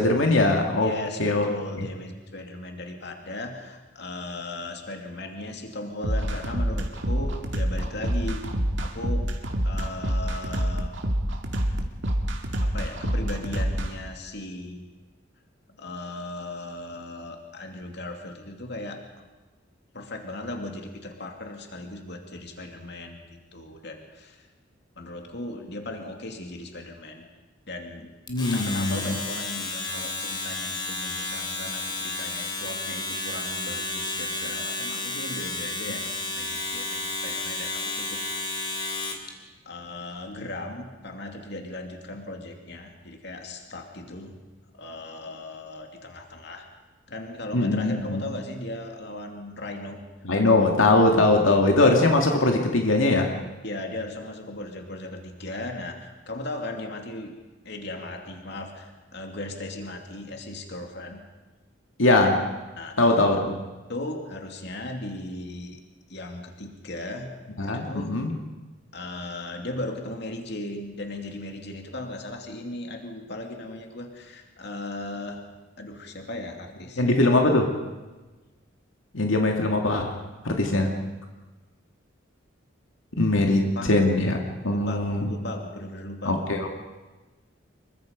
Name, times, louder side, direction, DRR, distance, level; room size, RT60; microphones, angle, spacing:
voice 1, 0.0-1.5 1.8-1.9 28.3-29.1 47.5-48.2 50.2-53.3 62.0-62.4 63.0-63.6 67.6-68.3 77.0-77.7 79.1-80.1 80.4-80.9 83.2-84.4 84.6-85.3 86.2-86.7, left 2 dB, 85° left, 2 dB, 2.3 m, -21 dB
voice 2, 0.8-8.4 8.8-9.3 9.6-10.9 12.6-14.9 15.8-19.3 19.9-23.3 23.5-24.4 25.0-27.3 27.7-28.1 28.4-38.7 39.7-44.4 44.7-46.7 47.1-50.0 53.6-57.3 57.6-61.2 62.8-63.0 63.9-65.8 66.1-67.4 67.7-68.2 68.9-75.4 75.8-77.0 83.7-84.0 84.7-86.4, left 2 dB, 60° left, 3 dB, 2.6 m, -37 dB
sound 1, 6.0-13.9, right 1 dB, 65° right, 2.2 m, -27 dB
Domestic sounds home sounds, 28.3-39.3, left 2 dB, 25° left, 3.0 m, -32 dB
26.5 x 23.0 x 5.3 m, 1.2 s
head